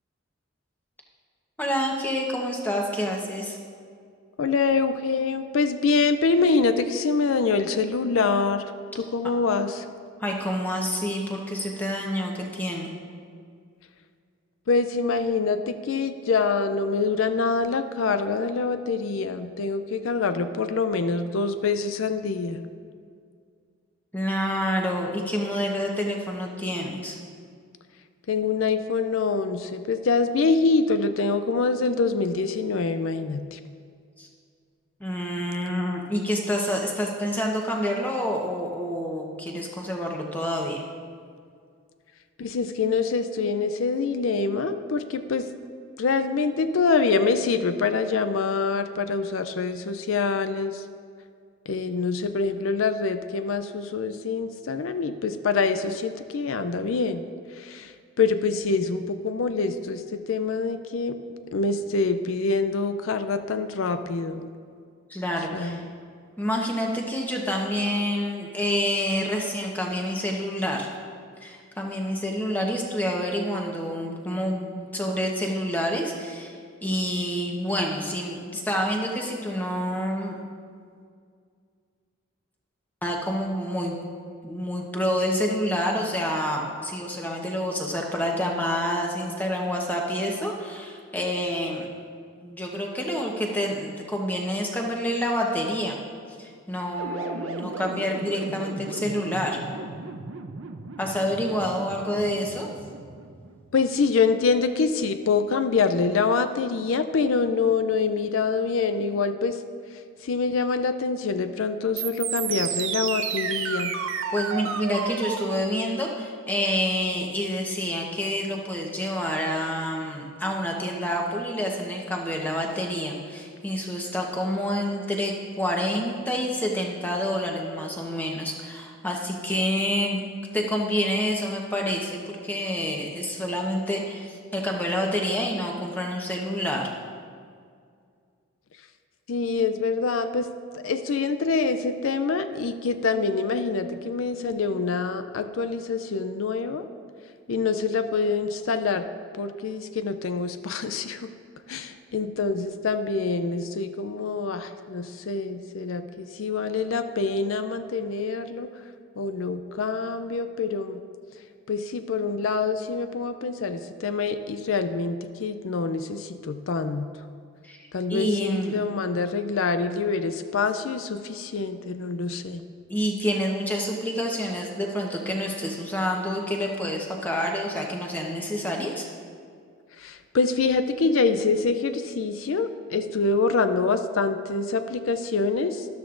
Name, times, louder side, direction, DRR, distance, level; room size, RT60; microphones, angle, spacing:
voice 1, 1.6-3.6 10.2-12.9 24.1-27.2 34.2-34.3 35.0-40.8 65.1-65.8 66.4-70.9 71.4-76.5 76.8-80.4 83.0-84.0 84.4-91.9 92.4-96.0 96.4-99.6 101.0-102.7 114.3-130.3 130.5-136.9 167.6-168.8 172.9-179.1, equal, 10° left, 0 dB, 1.0 m, -28 dB
voice 2, 4.4-8.7 8.9-9.9 14.7-22.7 28.3-33.6 42.4-45.5 46.0-50.8 51.7-57.2 57.6-57.9 58.2-60.0 60.3-61.2 61.5-64.5 65.5-65.9 103.7-109.6 110.2-113.9 139.3-140.5 140.7-146.8 147.5-149.1 149.4-151.3 151.7-158.7 159.2-161.0 161.7-167.1 167.9-172.6 180.0-185.9, left 4 dB, 75° left, 10 dB, 0.4 m, -25 dB
sound 1, 97.0-103.7 112.0-115.6, right 6 dB, 70° right, 0.7 m, -33 dB
12.5 x 12.5 x 2.6 m, 2.2 s
head